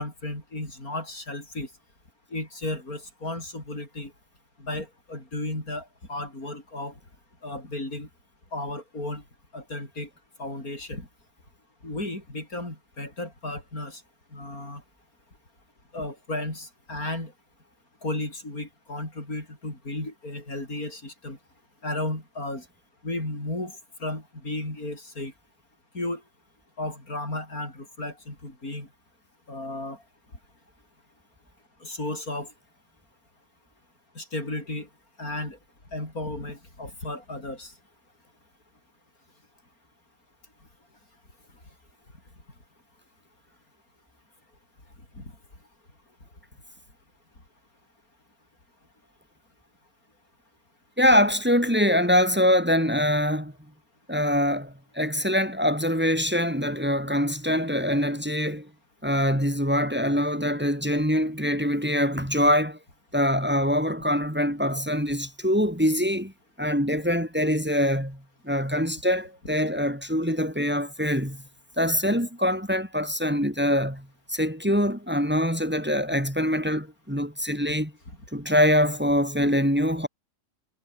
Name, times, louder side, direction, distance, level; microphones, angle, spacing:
voice 1, 0.0-1.7 2.3-4.1 4.6-7.0 7.4-8.1 8.5-9.2 9.5-10.1 10.4-11.1 11.8-14.0 14.3-14.8 15.9-17.3 18.0-21.4 21.8-22.7 23.0-25.3 25.9-26.2 26.8-28.9 29.5-30.0 31.8-32.5 34.1-34.9 35.2-35.6 35.9-37.7 45.1-45.3, left 2 dB, 85° left, 8.5 m, -34 dB
voice 2, 51.0-53.5 54.1-58.7 59.0-62.8 63.1-66.3 66.6-71.4 71.8-77.9 78.3-80.1, equal, 5° right, 4.5 m, -24 dB
omnidirectional pair, 1.5 m